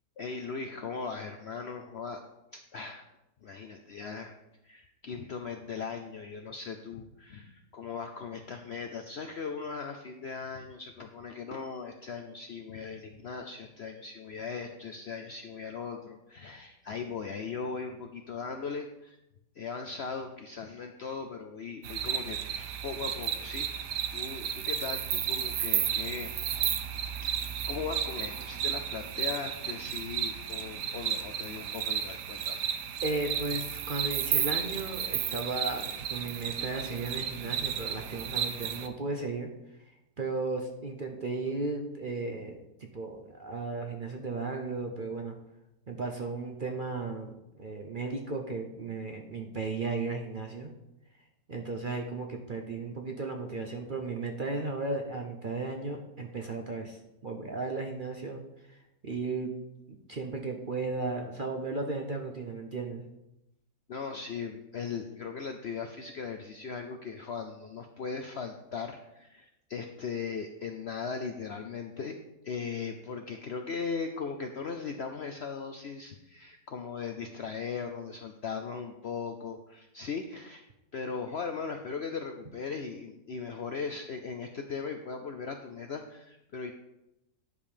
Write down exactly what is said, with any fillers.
Hey Luis, ¿cómo vas, hermano? Joda, ah, imagínate, ya quinto mes del año, yo no sé tú cómo vas con estas metas. Tú sabes que uno a fin de año se propone que no, este año sí voy al gimnasio, este año sí voy a esto, este año sí voy al otro. Ahí voy, ahí yo voy un poquito dándole. He avanzado, quizás no en todo, pero voy, voy como que poco a poco, ¿sí? ¿Tú, tú qué tal? ¿Tú como que, que, cómo vas con esto? ¿Si te las planteaste, sí o, o no? ¿O te dio un poco igual? Cuéntame. Eh, pues cuando inicié el año estaba con mi meta de seguir en el gimnasio, pero lastimosamente no pude seguir. Pero s- intenté ir eh, tipo a gimnasios de barrio, pero bueno, me pasó un tema eh, médico que me, me impedía ir al gimnasio. Entonces ahí como que perdí un poquito la motivación, pero mi meta es ahora a mitad de año empezar otra vez, volver a darle al gimnasio, ir siempre que pueda, o sea, volverlo a tener de rutina, ¿me entiendes? No, sí, el, creo que la actividad física, el ejercicio es algo que, Juan, no nos puede faltar este, en nada literalmente, eh, porque creo que como que todos necesitamos esa dosis como de distraernos, de soltarnos un poco, ¿sí? Pero, Juan, hermano, espero que te recuperes y, y mejores en, en este tema y puedas volver a tu meta. Pero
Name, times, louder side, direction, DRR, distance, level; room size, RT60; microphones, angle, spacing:
voice 1, 0.2-2.2 2.5-3.0 3.4-4.3 4.6-19.2 19.6-22.4 22.8-23.8 24.1-26.4 27.2-27.3 27.7-32.7 63.9-72.2 72.4-80.7 80.9-86.7, left 5 dB, 65° left, 4 dB, 0.6 m, -38 dB
sound 1, 21.8-38.9, right 9 dB, 90° right, 1.3 m, -33 dB
voice 2, 33.0-39.5 40.2-45.3 45.9-47.3 47.6-50.7 51.5-58.4 58.7-58.8 59.0-59.5 59.9-63.0, right 3 dB, 45° right, 3 dB, 0.7 m, -35 dB
10.0 x 5.3 x 5.1 m, 0.89 s
omnidirectional pair, 1.7 m